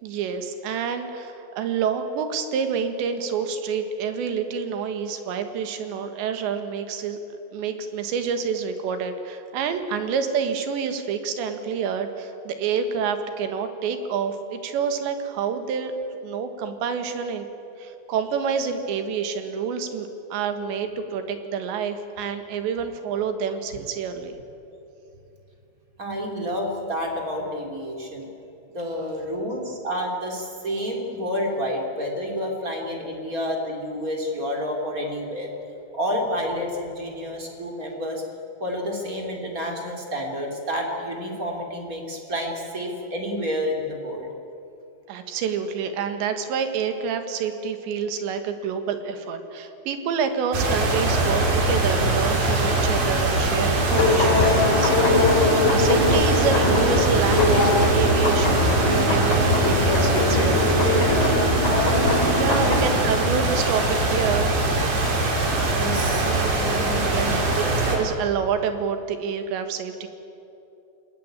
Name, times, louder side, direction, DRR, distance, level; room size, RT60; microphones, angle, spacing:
voice 1, 0.0-7.2 7.5-15.9 16.2-17.5 17.8-24.4 45.1-61.2 62.3-64.7 66.2-70.1, right 6 dB, 80° right, 7 dB, 4.0 m, -28 dB
voice 2, 26.0-28.3 28.7-38.2 38.6-44.3 62.4-63.0 65.7-67.4, equal, 20° right, 1 dB, 3.3 m, -29 dB
sound 1, 50.5-68.0, right 2 dB, 55° right, 5.4 m, -22 dB
sound 2, 53.9-62.8, left 2 dB, 40° left, 4.2 m, -22 dB
28.5 x 20.0 x 9.0 m, 2.9 s
omnidirectional pair, 5.0 m